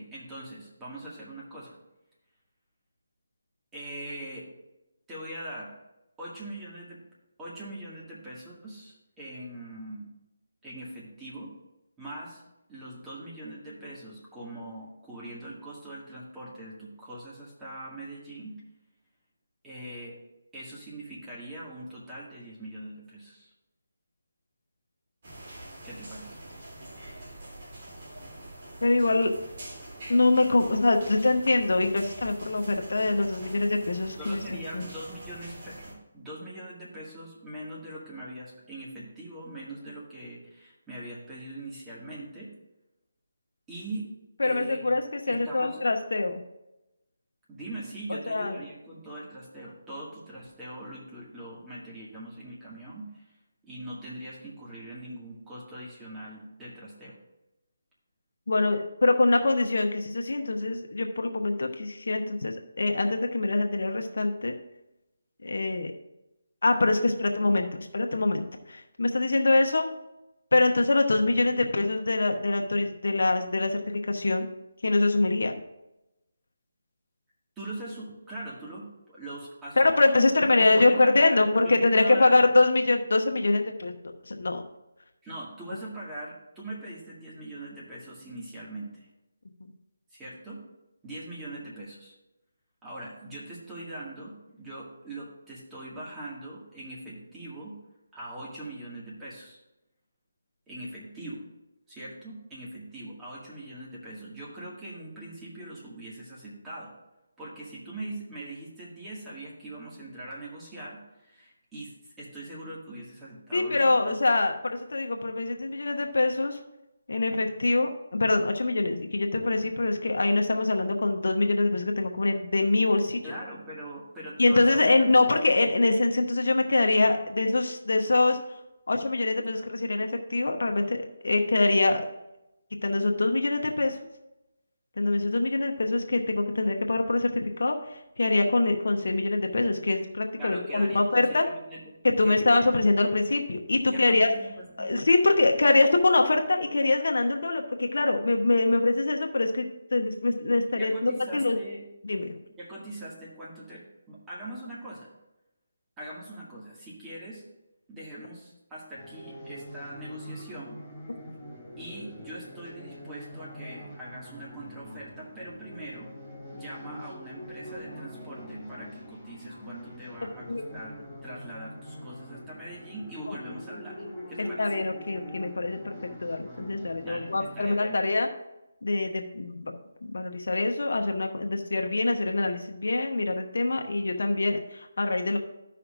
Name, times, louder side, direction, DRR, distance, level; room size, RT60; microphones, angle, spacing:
voice 1, 0.0-1.8 3.7-4.5 5.1-5.8 6.2-7.0 7.4-10.1 10.6-11.5 12.0-12.4 12.7-18.5 19.6-20.2 20.5-23.5 25.8-26.4 34.2-42.5 43.7-44.1 44.4-45.0 45.3-45.8 47.5-53.3 53.6-57.2 77.6-79.8 80.5-82.3 85.2-89.1 90.1-90.6 91.0-92.1 92.8-97.7 98.1-99.6 100.7-101.4 101.9-106.9 107.4-114.2 123.2-125.2 140.4-141.8 142.2-142.7 143.9-145.0 150.8-151.8 152.6-155.1 156.0-157.4 157.9-160.8 161.8-166.1 166.5-171.0 171.2-174.7 177.0-178.0, right 1 dB, 10° right, -6 dB, 2.1 m, -41 dB
sound 1, 25.2-35.9, right 1 dB, 45° right, 3.0 m, -44 dB
voice 2, 28.8-29.3 30.1-34.9 44.4-46.4 48.3-48.6 58.5-64.5 65.4-65.9 66.6-69.9 70.5-74.5 74.8-75.5 79.8-83.9 84.2-84.6 113.5-116.6 117.1-123.2 124.4-128.4 128.9-132.0 132.8-134.0 135.0-141.5 142.0-144.3 144.8-151.6 152.0-152.4 170.5-170.6 174.4-175.9 176.2-178.3 178.8-179.7 180.0-185.4, left 2 dB, 70° left, 4 dB, 1.0 m, -24 dB
sound 2, 159.0-177.7, left 1 dB, 5° left, 3.3 m, -43 dB
14.0 x 5.7 x 2.6 m, 0.95 s
figure-of-eight pair, 160°, 0 cm